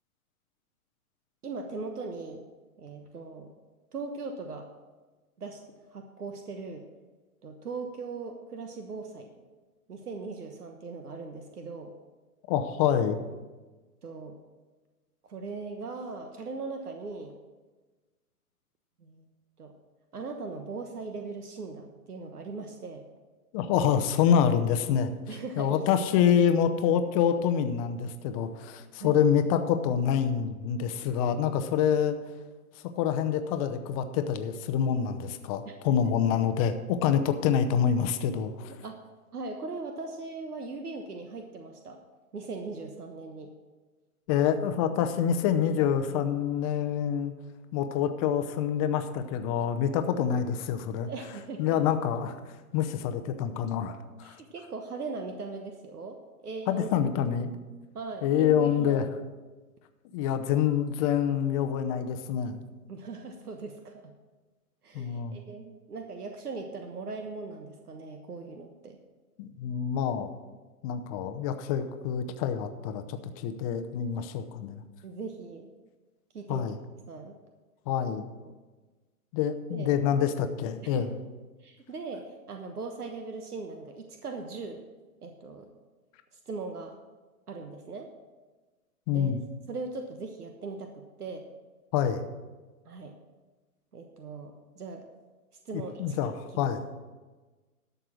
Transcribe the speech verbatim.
今手元に、えっと、東京都が出し、発行してる、と東京暮らし防災にせんにじゅうさんっていうのがあるんですけど、あ、はい。と、これが、これの中に、えっと、あなたの防災レベル診断っていうのがありまして、ああ、そんなんあるんですね。いや、はい。私も東京都民なんですけど、それはい。見たことないんですが、なんかそれ、そこら辺でタダで配ってたりするもんなんですか？都のもんなので、お金取ってないと思いますけど。あ、はい。これ私は郵便受けに入ってました。にせんにじゅうさんねんに。えー私にせんにじゅうさんねんも東京住んでましたけど、見たことないですよ、それ。いや、なんか、無視されてたんかな。結構派手な見た目ですよ。派手な エーよん、見た目、はい、エーよん で、エーよん の、いや、全然見覚えないですね。そうですか。うん、え、なんか役所に行ったらもらえるもんなんですかね、こういうのって。まあ、なんか、役所行く機会があったら、ちょっと聞いてみましょうかね。ぜひ聞いてみてくだはい。さい。はい。で、で、で、何でしたっけ？ええ。で、あの防災レベル診断がいちからじゅう、えっと、質問があるんですね。で、うん。それをちょっとぜひやってみたくって、はい。はい。えっと、じゃあ、質い、問いちじゃあ、からいきます。はい。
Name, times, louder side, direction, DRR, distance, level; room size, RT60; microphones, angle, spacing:
voice 1, 1.4-2.4 2.8-3.5 3.9-4.7 5.4-6.9 7.4-9.3 9.9-11.9 14.0-14.4 15.2-17.4 19.0-19.3 19.6-19.7 20.1-23.0 25.3-25.8 29.0-29.2 35.6-36.0 38.8-39.0 39.3-42.0 42.3-43.5 51.0-51.8 54.2-56.2 56.4-56.9 57.9-59.0 62.9-64.1 64.8-69.0 75.0-75.7 76.3-76.7 77.1-77.4 79.7-80.0 80.8-81.0 81.6-84.9 85.2-85.7 86.3-87.0 87.5-88.1 89.1-89.3 89.7-91.5 92.8-93.2 93.9-95.0 95.6-96.7, right 3 dB, 85° right, 5 dB, 1.3 m, -39 dB
voice 2, 12.5-13.2 23.5-25.1 25.6-32.2 33.0-38.7 44.3-47.3 47.7-51.1 51.6-54.4 56.7-57.5 58.2-59.1 60.1-62.7 64.9-65.4 69.4-70.3 70.8-74.8 76.5-76.8 77.9-78.3 79.3-81.1 89.1-89.4 91.9-92.3 95.7-96.8, left 8 dB, 25° left, 9 dB, 0.7 m, -26 dB
11.5 x 6.7 x 6.3 m, 1.3 s
hypercardioid pair, 130°, 44 cm